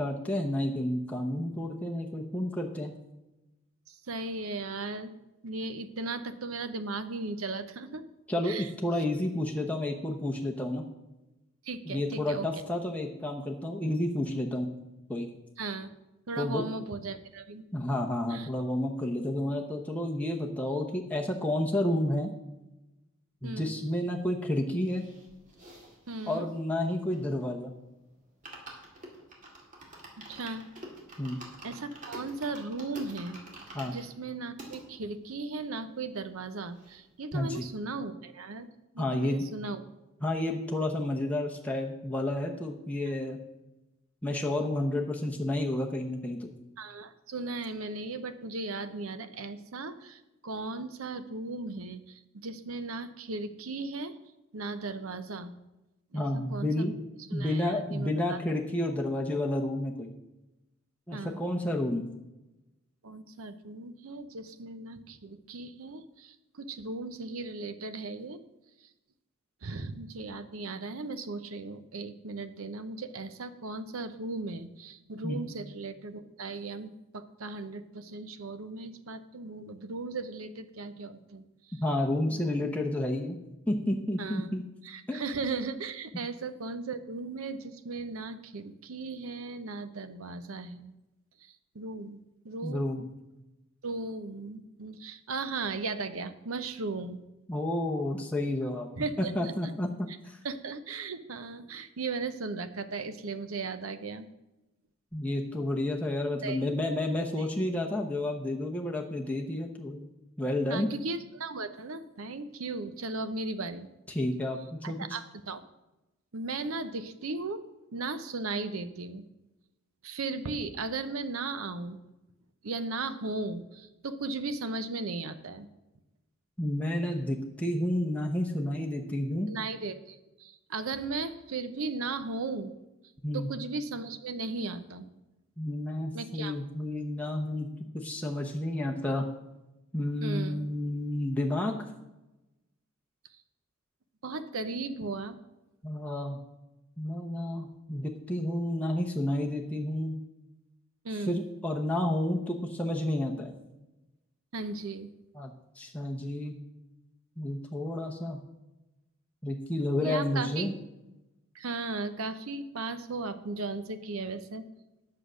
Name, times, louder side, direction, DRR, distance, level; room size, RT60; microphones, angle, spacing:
voice 1, 0.0-3.0 8.3-10.9 11.9-14.7 15.1-15.3 16.4-16.6 17.7-22.3 23.4-25.1 26.3-27.7 31.2-31.4 33.7-34.0 37.3-37.6 39.0-39.5 40.2-43.4 44.2-46.5 56.1-56.9 57.3-60.1 61.1-62.1 75.2-75.4 81.8-83.4 83.7-84.6 85.1-85.2 92.6-93.0 97.5-98.9 99.2-100.4 105.1-110.1 110.4-110.9 114.1-115.0 126.6-129.5 133.2-133.5 135.6-137.7 137.9-139.3 139.9-141.8 145.8-146.4 147.0-150.2 151.3-153.5 155.3-155.5 155.8-156.6 157.4-158.4 159.4-160.7, left 1 dB, 5° left, 0 dB, 0.8 m, -31 dB
voice 2, 3.9-5.1 5.4-8.0 8.4-8.7 11.6-12.5 15.6-15.9 16.3-17.6 18.3-18.5 23.4-23.7 26.1-26.5 30.3-30.6 31.6-33.4 33.9-38.7 38.9-39.8 46.8-54.1 54.5-55.5 56.1-56.9 57.3-58.4 61.1-61.4 63.0-68.4 69.6-81.8 82.3-82.6 84.2-84.5 84.8-90.9 91.4-93.0 93.8-97.2 99.0-99.5 100.4-104.3 106.4-106.6 110.7-113.9 114.8-115.6 116.3-117.6 117.9-119.2 120.0-122.0 122.6-125.7 129.5-132.7 133.3-135.1 136.1-136.5 140.2-140.7 144.2-145.4 151.0-151.4 154.5-155.1 160.0-160.7 161.5-164.6, right 3 dB, 90° right, 11 dB, 0.8 m, -37 dB
sound 1, 24.8-27.6 27.9-28.0 28.3-34.8 35.4-35.5 35.6-35.7 36.1-37.0 37.3-37.4, right 1 dB, 40° right, 2.2 m, -48 dB
10.0 x 6.7 x 6.2 m, 0.99 s
head